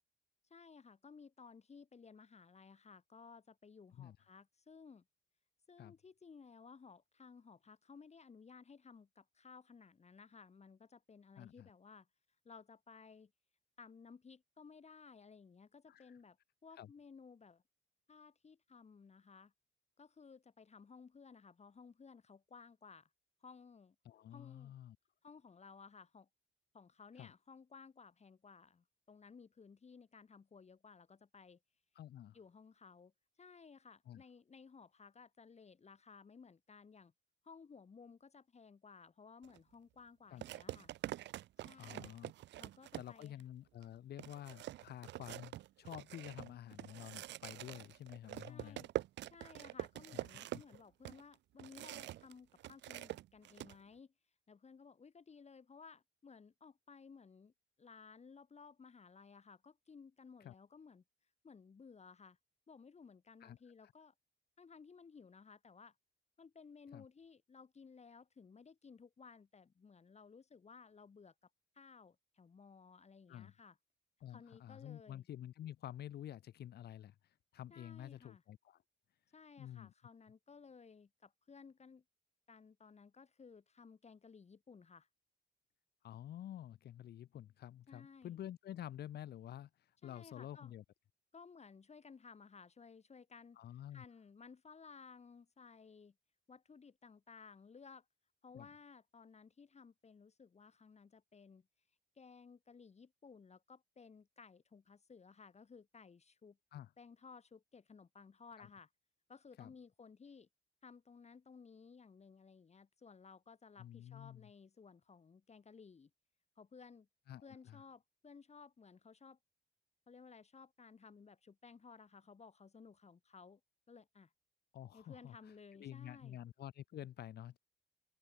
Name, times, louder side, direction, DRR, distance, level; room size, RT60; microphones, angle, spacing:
voice 1, 0.5-5.0 5.7-12.1 12.4-13.3 13.8-16.4 16.6-17.6 18.1-19.5 20.0-23.1 23.4-23.9 24.3-24.7 25.2-26.3 26.7-31.6 32.3-33.1 33.4-37.1 37.4-40.9 41.6-42.1 42.6-43.4 48.4-48.9 49.3-54.1 54.5-57.5 57.8-61.0 61.4-62.4 62.7-64.1 64.6-65.9 66.4-71.5 71.7-73.8 74.3-75.2 77.7-78.4 79.3-82.0 82.5-85.1 87.9-88.4 90.0-90.7 91.3-93.6 93.9-96.1 96.5-98.0 98.4-101.7 102.1-106.6 107.0-108.9 109.3-110.5 110.8-116.1 116.6-117.1 117.4-119.4 120.1-123.6 123.9-124.3 124.9-126.4, left 5 dB, 35° left, 1.7 m, -58 dB
voice 2, 11.4-11.7 15.9-16.1 16.8-16.9 24.0-25.0 27.2-27.3 32.0-32.4 34.1-34.2 40.3-40.4 41.8-42.3 43.0-48.8 50.5-50.6 60.4-60.6 63.4-63.6 66.9-67.0 73.3-73.5 74.2-77.2 77.5-78.8 79.6-79.9 86.0-89.7 90.0-90.8 93.6-94.0 98.5-98.7 106.7-106.9 108.6-108.7 109.6-109.7 113.8-114.5 117.3-117.8 124.7-125.4 125.8-127.6, left 11 dB, 55° left, 0.5 m, -49 dB
sound 1, 39.4-39.6 40.4-43.4 43.8-43.9 44.2-52.3 52.6-53.7, right 14 dB, 65° right, 0.4 m, -46 dB
open air
cardioid pair, 90°, 20 cm